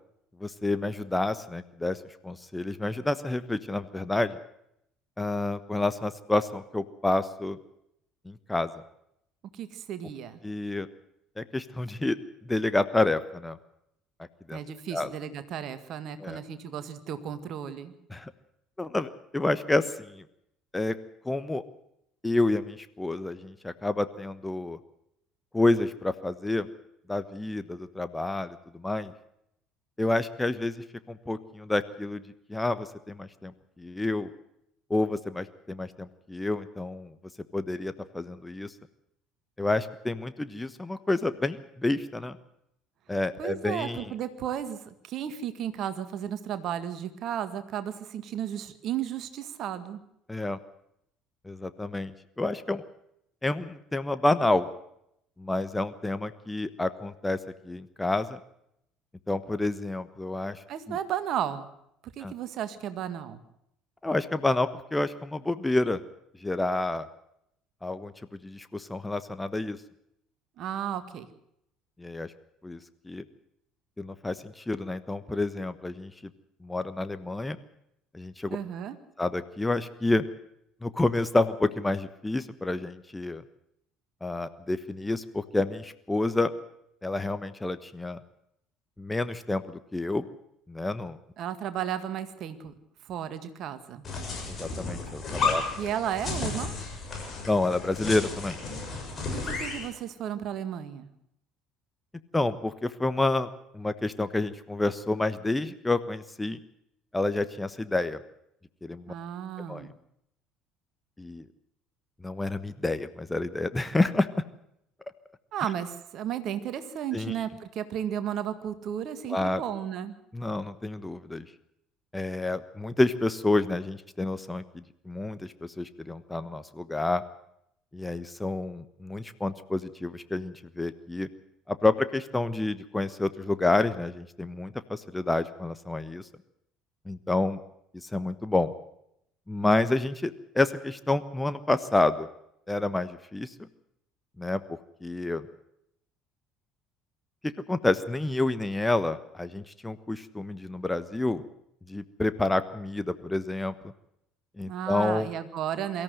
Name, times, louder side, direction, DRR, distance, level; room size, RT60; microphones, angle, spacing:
voice 1, 0.4-4.4 5.2-7.6 8.2-8.7 10.4-10.9 11.4-12.2 12.4-13.6 14.5-14.6 14.9-15.1 16.2-16.4 18.1-18.3 18.8-20.2 20.7-20.9 21.2-21.6 22.2-24.8 25.5-26.7 27.1-29.1 30.0-32.2 32.5-34.3 34.9-37.1 37.5-38.7 39.6-42.4 43.1-44.0 50.3-50.6 51.4-52.8 53.4-54.7 55.4-57.4 57.6-58.4 59.3-61.0 62.2-62.3 64.0-66.0 66.4-67.1 67.8-68.1 68.4-69.8 72.0-72.3 72.6-72.8 73.0-73.2 74.0-76.3 76.6-77.6 78.1-78.6 79.2-80.2 80.8-83.4 84.2-86.5 87.0-88.2 89.0-90.3 90.7-91.2 94.6-95.6 97.4-98.6 102.3-106.6 107.1-108.2 108.8-109.1 109.7-109.9 111.2-111.5 112.2-114.3 117.1-117.4 119.3-119.6 120.3-121.5 122.1-127.2 127.9-131.3 131.7-136.3 137.0-137.6 137.9-138.7 139.5-142.3 142.7-143.5 144.4-145.5 147.4-151.4 151.9-153.7 154.6-155.3, left 2 dB, 10° left, 12 dB, 1.2 m, -29 dB
voice 2, 9.5-10.4 14.5-17.9 43.4-50.0 60.7-61.7 62.2-63.4 70.6-71.3 78.5-79.0 91.4-92.7 93.1-94.0 95.8-96.7 99.3-101.1 109.1-109.9 115.5-120.2 154.7-156.0, right 9 dB, 50° right, 11 dB, 1.8 m, -34 dB
sound 1, 94.0-99.9, left 4 dB, 40° left, 7.2 m, -33 dB
23.5 x 14.0 x 7.9 m, 0.77 s
figure-of-eight pair, 60°, 0 cm